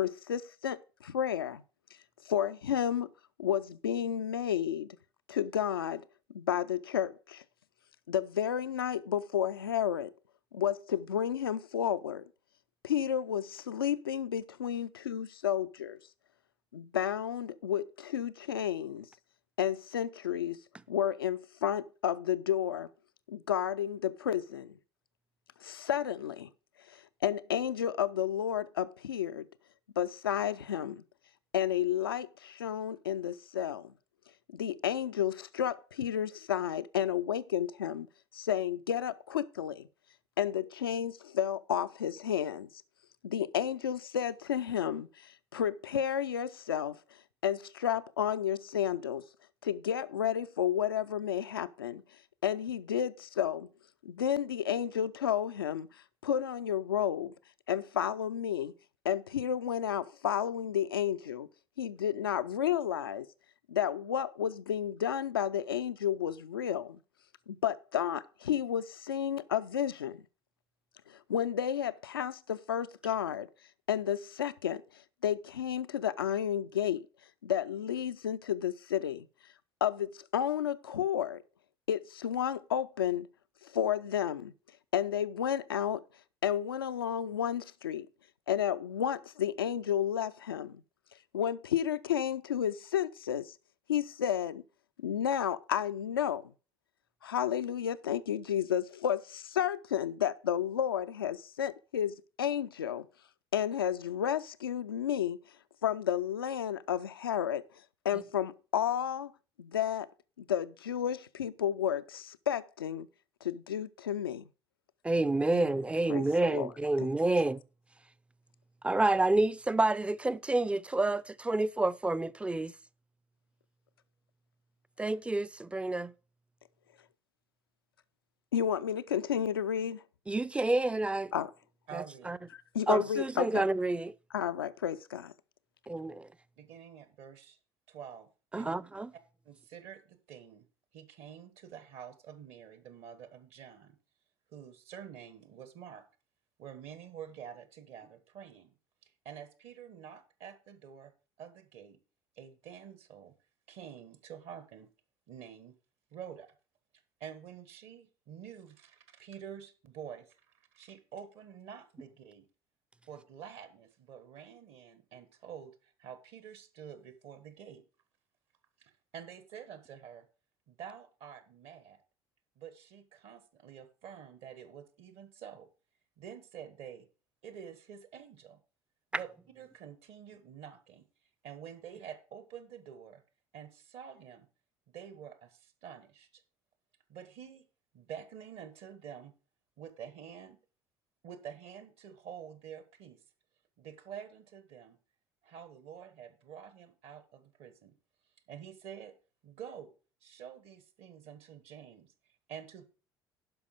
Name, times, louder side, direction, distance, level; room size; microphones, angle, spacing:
voice 1, 0.0-1.6 2.3-3.1 3.4-4.9 5.3-6.0 6.3-7.4 8.1-10.1 10.5-12.3 12.8-16.0 16.7-19.1 19.6-20.6 20.9-22.9 23.3-24.7 25.6-26.5 26.9-29.5 30.0-31.0 31.5-33.9 34.5-38.1 38.3-39.8 40.4-42.7 43.2-47.0 47.4-49.2 49.6-52.0 52.4-53.7 54.0-55.9 56.2-57.3 57.7-58.7 59.0-61.5 61.8-63.3 63.7-67.0 67.5-70.2 71.1-73.5 73.9-74.8 75.2-77.1 77.4-79.3 79.8-81.4 81.9-83.3 83.6-84.5 84.9-86.0 86.4-88.1 88.5-90.8 91.3-93.5 93.9-94.6 95.0-96.5 97.2-103.1 103.5-105.4 105.8-107.6 108.0-109.3 109.6-110.1 110.5-113.1 113.4-114.4 115.5-115.7 116.1-116.7 117.0-117.1 128.5-130.0 131.3-131.5 132.7-133.6 134.3-135.3, left 9 dB, 80° left, 0.4 m, -31 dB
voice 2, 115.0-117.6 118.8-122.7 125.0-126.1 130.3-131.3 131.9-132.4 132.9-134.1 135.9-136.3 138.5-139.1, right 2 dB, 10° right, 0.5 m, -29 dB
voice 3, 131.9-132.3 132.9-133.1 136.6-137.6 137.9-138.3 138.6-138.8 139.4-140.7 140.9-144.0 144.5-146.0 146.6-148.7 149.0-151.1 151.4-152.0 152.4-153.3 153.7-154.9 155.3-155.8 156.1-156.5 157.2-160.4 160.7-162.5 163.1-167.8 168.8-170.3 170.7-172.0 172.6-175.7 176.2-177.1 177.4-178.6 179.1-179.3 179.5-181.0 181.4-183.2 183.5-184.5 184.9-186.4 187.1-187.6 187.9-189.3 189.8-190.6 191.2-193.2 193.8-195.0 195.4-197.9 198.5-199.1 199.4-199.9 200.2-202.1 202.5-202.8, right 8 dB, 55° right, 1.5 m, -48 dB
11.5 x 5.3 x 5.0 m
figure-of-eight pair, 60°, 12 cm